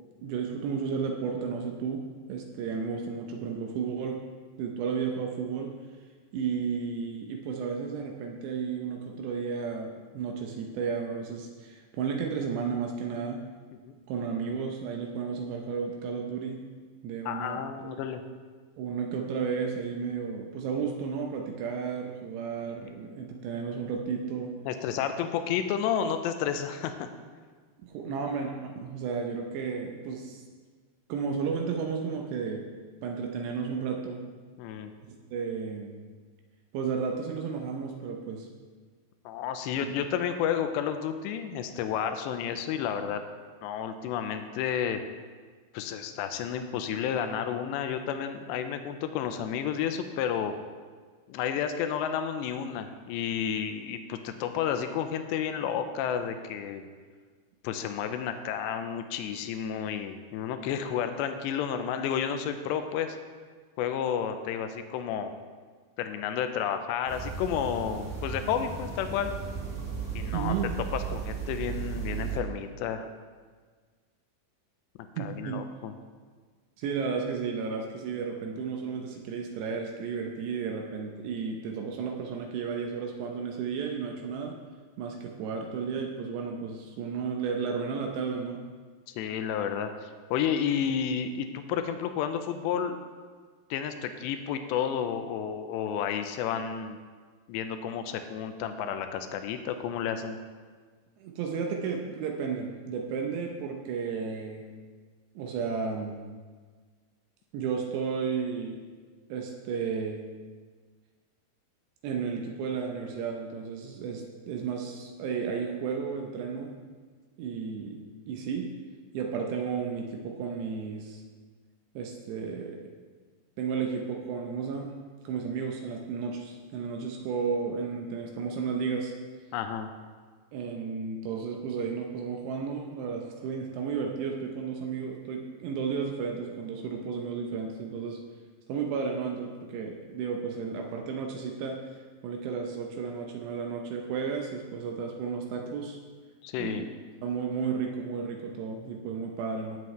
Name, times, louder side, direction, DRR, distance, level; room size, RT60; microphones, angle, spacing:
voice 1, 0.2-4.2 4.6-5.7 6.3-13.4 14.1-16.6 17.0-18.0 18.8-24.6 27.8-30.4 31.1-32.6 33.0-34.2 35.1-36.0 36.7-38.5 70.3-70.7 75.2-75.6 76.8-84.6 85.0-88.6 101.2-104.7 105.4-106.2 107.5-108.8 109.3-110.2 112.0-116.7 117.4-118.7 119.1-121.2 122.0-122.8 123.6-124.9 125.2-129.1 130.5-138.2 138.7-141.8 142.2-146.0 146.6-146.9 147.2-149.8, right 6 dB, 75° right, 2 dB, 2.8 m, -33 dB
voice 2, 17.3-18.2 24.7-27.1 28.0-28.2 34.6-34.9 39.3-43.2 43.6-45.0 45.7-50.5 51.3-56.8 57.6-63.2 63.8-65.3 66.0-69.3 70.2-70.5 70.9-73.1 75.2-75.9 89.2-93.0 93.7-97.0 97.5-100.4 129.5-129.9 146.4-146.9, left 8 dB, 85° left, 8 dB, 2.8 m, -31 dB
sound 1, 67.1-72.4, right 6 dB, 40° right, 4.0 m, -35 dB
17.0 x 7.6 x 3.2 m, 1.5 s
omnidirectional pair, 5.2 m